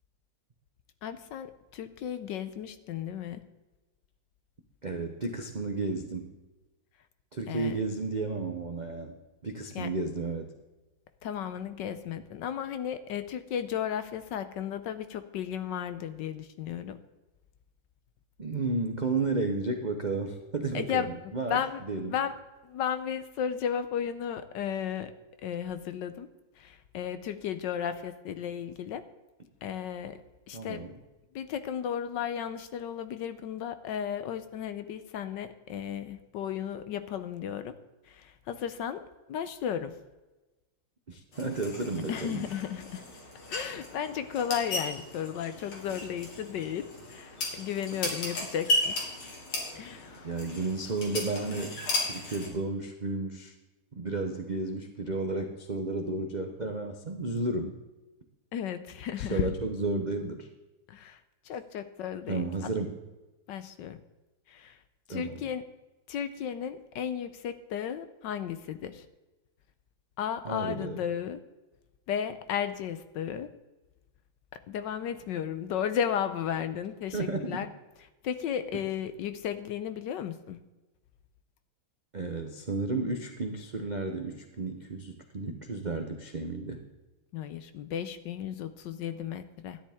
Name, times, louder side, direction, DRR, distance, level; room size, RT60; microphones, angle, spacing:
voice 1, 1.0-3.4 7.5-7.8 9.7-9.9 11.2-17.0 20.7-21.8 22.1-22.3 22.6-25.1 25.4-26.3 26.6-29.0 29.6-30.2 30.5-30.8 31.3-37.7 38.1-40.0 42.1-43.0 43.5-48.9 49.7-50.3 58.5-59.5 60.9-61.2 61.4-62.7 63.5-64.0 64.5-64.8 65.1-65.6 66.1-69.0 70.2-71.4 72.1-73.5 74.7-77.7 78.2-80.6 87.3-89.8, left 9 dB, 70° left, 11 dB, 1.2 m, -34 dB
voice 2, 4.8-6.3 7.3-9.2 9.4-10.5 18.4-21.6 21.9-22.1 30.5-30.9 41.1-42.5 50.2-53.5 53.9-57.8 59.2-60.5 62.3-63.0 65.1-65.4 70.4-71.0 77.1-77.6 82.1-86.8, right 3 dB, 70° right, 4 dB, 0.4 m, -32 dB
sound 1, 41.3-52.5, left 1 dB, 85° left, 3.4 m, -35 dB
13.0 x 10.0 x 3.5 m, 1.1 s
omnidirectional pair, 2.3 m